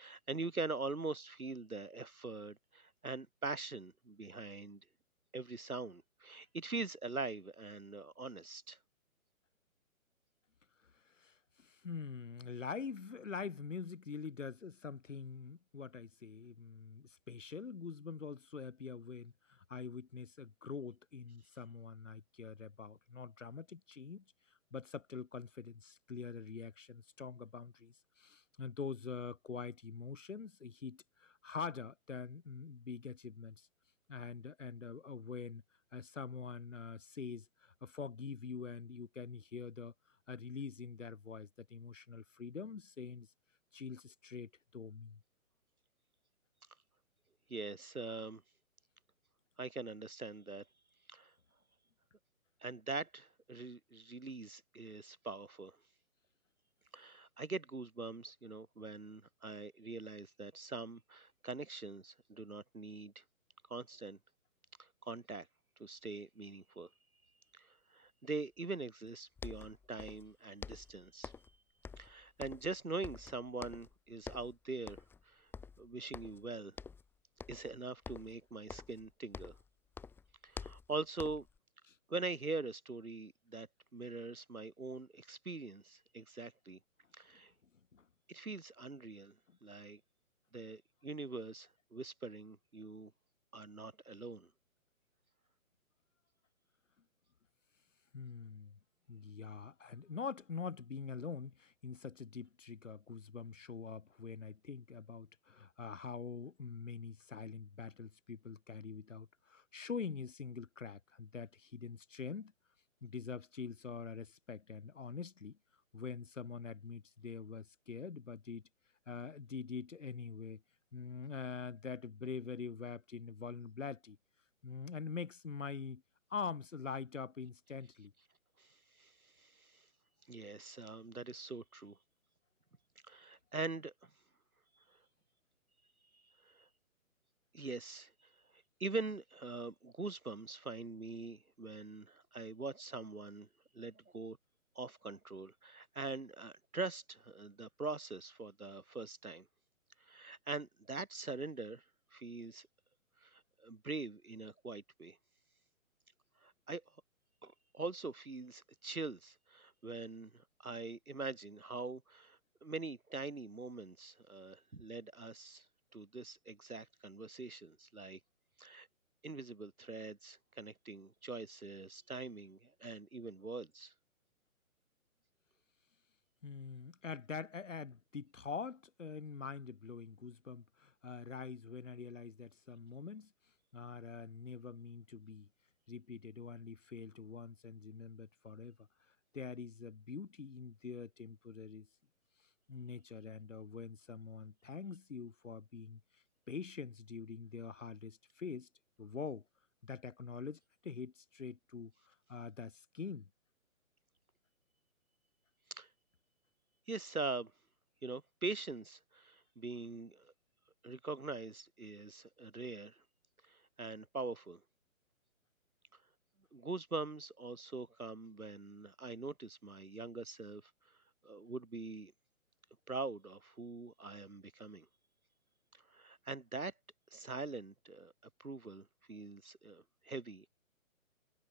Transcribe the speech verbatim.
and you can almost feel the effort and passion behind every sound. It feels alive and uh, honest. Hmm, live live music really does something, what I say, mm, special. Goosebumps also appear when I witness a growth in someone I care about. Not dramatic change, but subtle confidence, clearer reaction, stronger boundaries. And those uh, quiet emotions hit harder than mm, big achievements. And and uh, uh, when uh, someone uh, says uh, forgive you, and you can hear the a release in their voice, that emotional freedom sends chills straight through me. Yes, um, I can understand that. And that re- release is powerful. I get goosebumps, you know, when I realize that some connections do not need constant contact to stay meaningful. They even exist beyond time and distance. And just knowing someone is out there wishing you well is enough to make my skin tingle. Also, when I hear a story that mirrors my own experience exactly, it feels unreal, like the universe whispering you are not alone. Hmm. Yeah, and not not being alone in such a deep trigger. Goosebumps show up when I think about uh, how many silent battles people carry without showing a single crack. That hidden strength deserves chills or a respect. And honestly, when someone admits they were scared but did uh, did it anyway, mm, uh, that bravery wrapped in vulnerability, mm, and makes my arms light up instantly. Yes, um, that is so true. And yes, even uh, goosebumps find me when I watch someone let go of control and uh, trust uh, the process for the first time. And that surrender feels uh, brave in a quiet way. I al- also feels chills when I imagine how many tiny moments uh, led us to this exact conversations, like invisible threads connecting choices, timing, and even words. Hmm, at that, a- at the thought and mind blowing goosebump uh, rise when I realize that some moments are uh, never meant to be repeated, only felt once and remembered forever. There is a beauty in their temporary nature, and uh, when someone thanks you for being patient during their hardest phase, wow, that acknowledgement hits straight to uh, the skin. Yes, uh, you know, patience being recognized is rare and powerful. Goosebumps also come when I notice my younger self uh, would be proud of who I am becoming. And that silent uh, approval feels uh, heavy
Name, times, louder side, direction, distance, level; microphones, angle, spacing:
voice 1, 0.0-4.8 5.3-8.8 47.5-48.4 49.6-50.6 51.1-51.3 52.6-55.8 56.9-63.2 63.7-64.2 64.8-65.5 65.8-66.9 67.5-71.3 72.0-75.5 75.8-76.8 77.5-79.6 80.4-81.5 82.1-86.8 87.2-87.5 88.3-89.3 89.6-90.0 90.5-93.1 93.5-94.5 128.6-129.8 130.3-132.0 133.1-134.1 136.4-136.7 137.5-138.1 138.5-143.5 143.7-144.4 144.7-149.5 150.1-151.8 152.1-152.7 153.2-155.2 156.4-156.8 157.4-165.6 165.9-168.2 168.6-168.9 169.2-173.9 205.7-205.9 206.9-207.5 208.0-210.3 210.8-213.0 213.5-214.6 216.5-220.7 221.2-222.1 222.9-224.9 225.7-226.7 227.1-228.1 228.4-230.5, right 3 dB, 90° right, 1.5 m, -43 dB
voice 2, 10.9-24.2 24.7-33.7 34.1-35.6 35.9-39.9 40.3-43.3 43.7-45.2 81.8-82.0 87.9-88.1 89.5-89.6 98.1-98.8 99.1-112.5 113.0-115.6 115.9-118.6 119.1-120.6 120.9-124.2 124.6-126.0 126.3-128.1 176.4-183.3 183.7-185.5 185.9-188.9 189.3-191.9 192.7-196.0 196.5-198.7 199.0-199.4 199.8-203.3, left 5 dB, 60° left, 2.3 m, -45 dB
sound 1, 69.1-69.2 69.4-70.3 70.6-71.6 71.8-72.8 73.0-73.9 74.2-74.5 74.9-75.2 75.5-76.5 76.8-77.1 77.4-77.7 78.0-79.7 79.9-81.6, left 5 dB, 5° left, 2.1 m, -48 dB
figure-of-eight pair, 140°, 42 cm